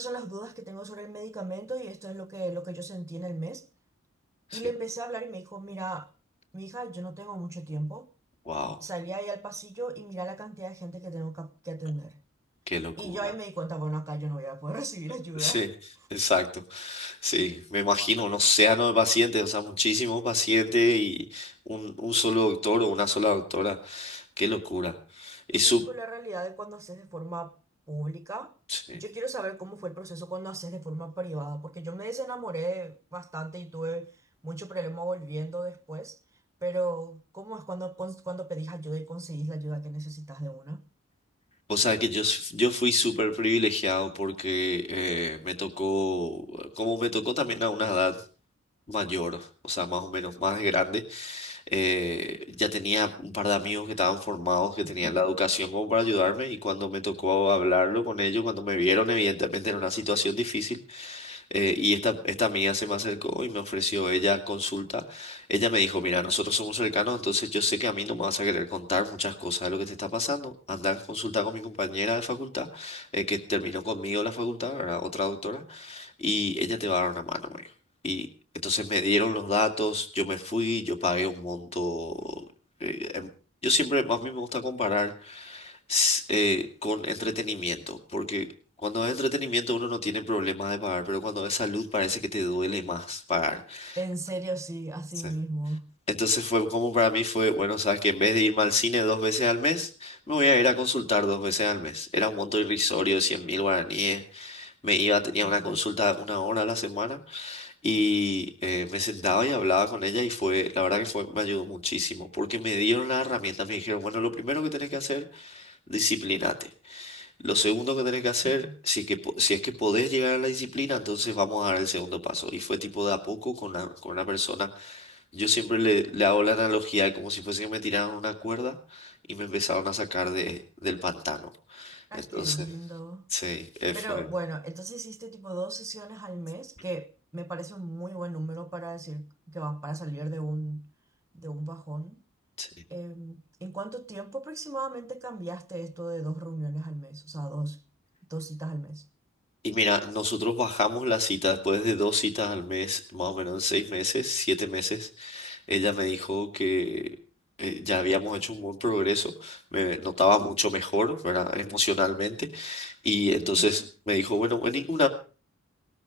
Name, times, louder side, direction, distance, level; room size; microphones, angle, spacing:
voice 1, 0.0-3.6 4.5-6.1 6.5-8.1 8.6-12.2 13.0-15.6 25.5-27.5 27.9-28.5 28.9-34.1 34.4-36.2 36.6-40.8 54.8-55.2 94.0-95.9 105.4-105.8 118.4-118.8 132.1-133.2 133.9-140.9 141.3-142.2 142.9-147.8 148.3-149.1 163.3-163.9, right 2 dB, 15° right, 1.1 m, -36 dB
voice 2, 8.5-8.8 12.7-13.3 15.4-15.7 16.1-25.8 28.7-29.0 41.7-48.2 48.9-77.7 78.0-78.3 78.6-82.4 82.8-83.3 83.6-88.5 88.8-94.0 95.2-95.3 96.1-132.6 133.3-134.3 142.6-142.7 149.6-157.1 157.6-165.1, left 2 dB, 30° left, 2.1 m, -27 dB
19.5 x 13.0 x 4.9 m
head